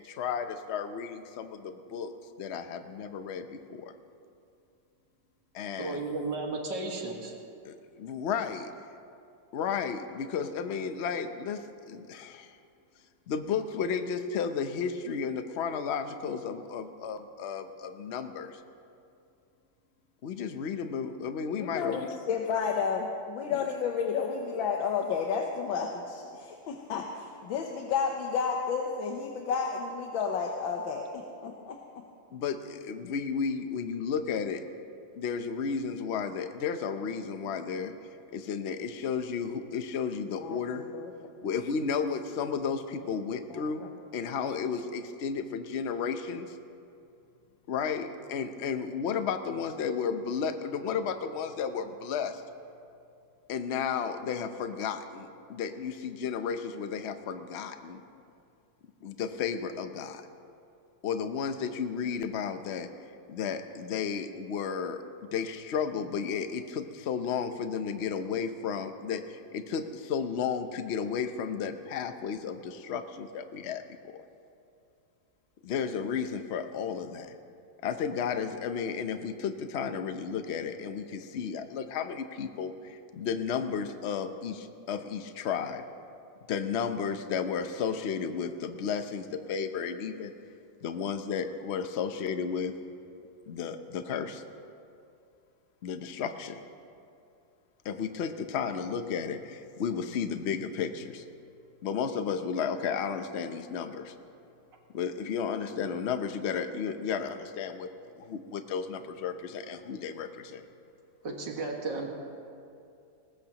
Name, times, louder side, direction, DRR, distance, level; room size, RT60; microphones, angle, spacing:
voice 1, 0.0-2.1 2.4-3.9 5.5-6.0 7.6-8.7 9.5-12.5 13.3-18.6 20.2-22.1 23.5-23.6 32.3-34.6 35.2-37.9 38.3-40.9 41.4-46.6 47.7-52.4 53.5-58.0 59.0-60.3 61.0-62.9 63.3-65.0 65.3-73.8 75.6-77.3 77.8-85.8 86.5-90.3 90.8-92.7 93.5-94.4 95.8-96.6 97.8-101.2 101.8-104.1 104.9-107.9 108.2-110.6, left 6 dB, 60° left, 8 dB, 0.7 m, -33 dB
voice 2, 5.8-7.3 111.2-112.1, right 3 dB, 70° right, 0 dB, 2.3 m, -34 dB
voice 3, 21.6-32.0 40.4-41.1 43.5-43.9, left 6 dB, 90° left, 1 dB, 1.7 m, -32 dB
20.5 x 19.0 x 3.0 m, 2.5 s
omnidirectional pair, 2.1 m